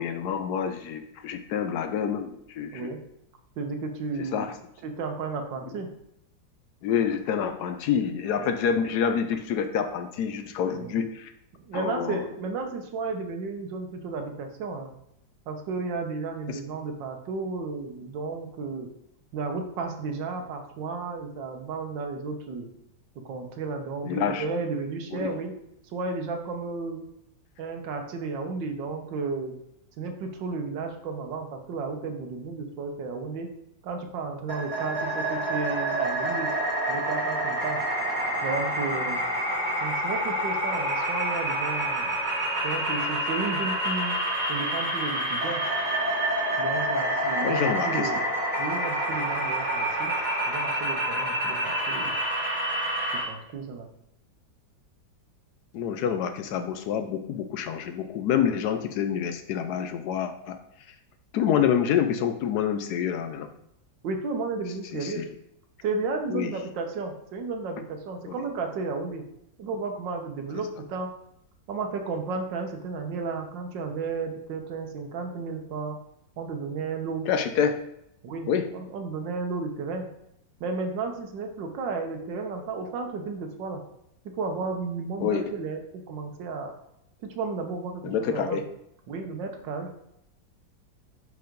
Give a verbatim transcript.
réellement, moi, j'étais un blagueur même. Je, je... Oui. Tu dis que tu, ça. tu étais encore un apprenti. Oui, j'étais un apprenti. Et en fait, j'ai jamais dit que je suis resté apprenti jusqu'à aujourd'hui. Maintenant, oh. ce soir est devenu une zone plutôt d'habitation. Hein, parce qu'il y a déjà des maisons de partout. Euh, donc, euh, la route passe déjà par soi et ça va dans les autres euh, contrées là. Donc, le est devenu cher, oui. oui. Soit est déjà comme euh, un quartier de Yaoundé. Donc, euh, ce n'est plus trop le village comme avant parce que la route est devenue de Soaï à Yaoundé. Quand tu pars entrer dans le cadre, tu sais que tu es en ville. Donc, euh, c'est vrai que tout ça, en soi, il y a des gens. C'est une ville qui ne dépend plus de l'étudiant. Donc, ça, c'est. Oui, j'ai remarqué ça. Oui, absolument, de la partie. On va acheter le terrain de partout. C'est parce que ça va. Non, j'ai remarqué ça à Bossoa, beaucoup, beaucoup changé, beaucoup. Même les gens qui faisaient l'université là-bas, je vois, tout le monde est même, j'ai l'impression que tout le monde est même sérieux là maintenant. Oui, tout le monde est devenu sérieux. C'est bien une zone oui. d'habitation, c'est une zone d'habitation, c'est oui. comme un quartier Yaoundé. Il faut voir comment on se développe. Pourtant, on m'a fait comprendre qu'à une certaine année là, quand tu avais peut-être cinquante mille francs, on te donnait un lot. Tu achetais? Oui, oui. On, on te donnait un lot de terrain. Mais maintenant, si ce n'est plus le cas, le terrain, au centre-ville de Soa là. Il faut avoir un minimum oui. de lait pour commencer à. Si tu vas d'abord voir que le mètre carré. Oui, le mètre carré.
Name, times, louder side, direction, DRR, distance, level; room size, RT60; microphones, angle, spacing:
voice 1, 0.0-2.9 4.2-4.5 6.8-11.3 11.7-12.2 16.5-16.6 24.0-24.5 25.1-25.3 47.4-48.1 55.7-60.6 61.3-63.5 64.9-65.2 66.3-66.5 77.3-77.8 78.5-78.7 85.2-85.4 88.0-88.6, left 8 dB, 70° left, 8 dB, 1.0 m, -27 dB
voice 2, 3.6-4.5 4.8-5.9 8.4-8.5 10.7-11.0 11.5-14.9 15.5-18.9 19.3-22.7 23.2-25.5 25.9-27.0 27.6-29.6 30.0-33.5 33.8-36.5 36.9-37.8 38.4-39.2 39.8-42.2 42.6-44.2 44.5-45.6 46.6-48.3 48.6-50.1 50.5-52.2 53.1-53.9 64.0-65.2 65.8-69.2 69.6-71.1 71.7-76.0 76.4-77.3 78.2-80.1 80.6-83.8 84.4-86.7 87.3-88.6 89.1-89.9, right 4 dB, 75° right, 4 dB, 1.6 m, -33 dB
sound 1, 34.5-53.2, right 1 dB, 20° right, 2.5 m, -28 dB
4.8 x 4.7 x 5.1 m, 0.79 s
omnidirectional pair, 2.0 m